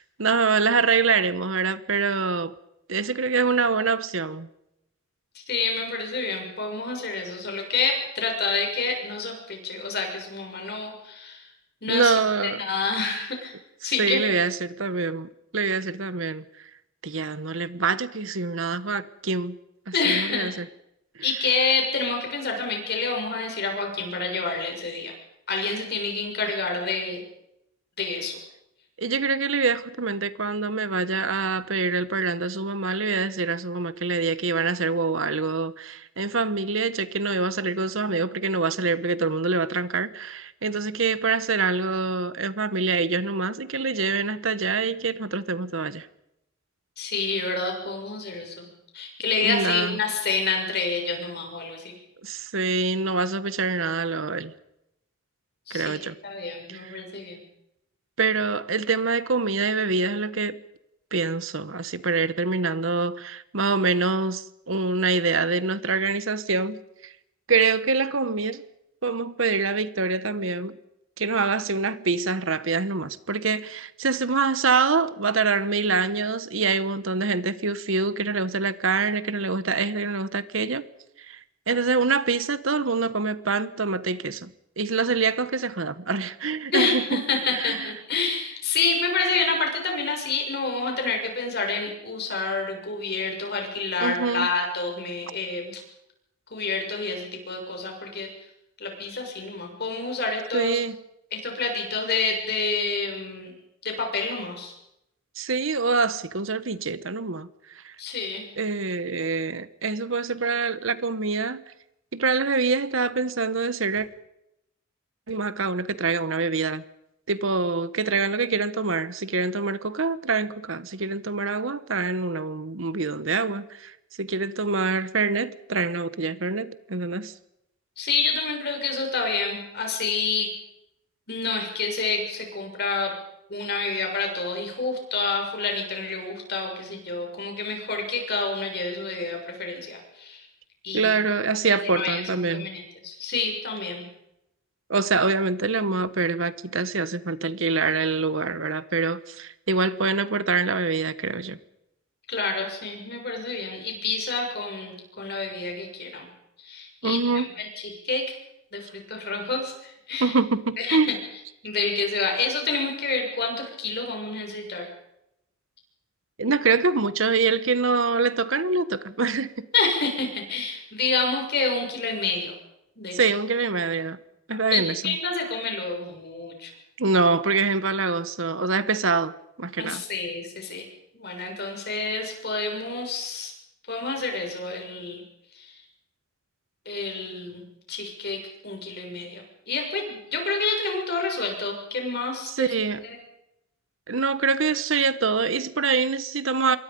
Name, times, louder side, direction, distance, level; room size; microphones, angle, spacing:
voice 1, 0.0-2.5 2.9-4.5 11.9-12.6 13.8-16.4 17.0-19.6 19.9-20.7 29.0-46.1 49.4-50.0 52.2-54.5 55.7-56.1 56.7-57.0 58.2-60.6 61.1-66.8 67.0-67.1 67.5-68.6 69.0-70.8 71.2-80.8 81.3-81.4 81.7-87.2 87.5-87.9 94.0-94.5 100.5-101.0 105.4-107.5 107.8-107.9 108.6-111.6 112.1-114.1 115.3-116.8 117.3-127.3 140.9-142.7 144.9-151.6 157.0-157.5 160.2-161.1 166.4-169.7 173.1-174.2 174.5-175.2 177.0-180.0 192.5-193.0 194.1-196.8, right 4 dB, 75° right, 1.2 m, -25 dB
voice 2, 5.5-11.4 11.8-12.1 12.5-13.5 13.8-14.2 19.9-20.5 21.2-25.1 25.5-27.2 28.0-28.4 47.0-48.7 48.9-51.9 55.7-57.4 86.7-95.8 96.5-98.3 98.8-100.8 101.3-103.5 103.8-104.7 108.0-108.5 128.0-130.6 131.3-133.1 133.5-140.4 140.8-141.1 141.7-144.1 152.3-156.3 156.6-157.7 158.0-158.3 158.7-160.3 160.8-161.1 161.6-164.8 169.7-172.5 173.0-173.2 174.5-176.7 179.8-180.8 181.1-183.5 183.9-185.2 185.5-185.7 186.8-192.7 193.0-193.2, left 4 dB, 55° left, 6.8 m, -28 dB
27.0 x 23.0 x 5.4 m
head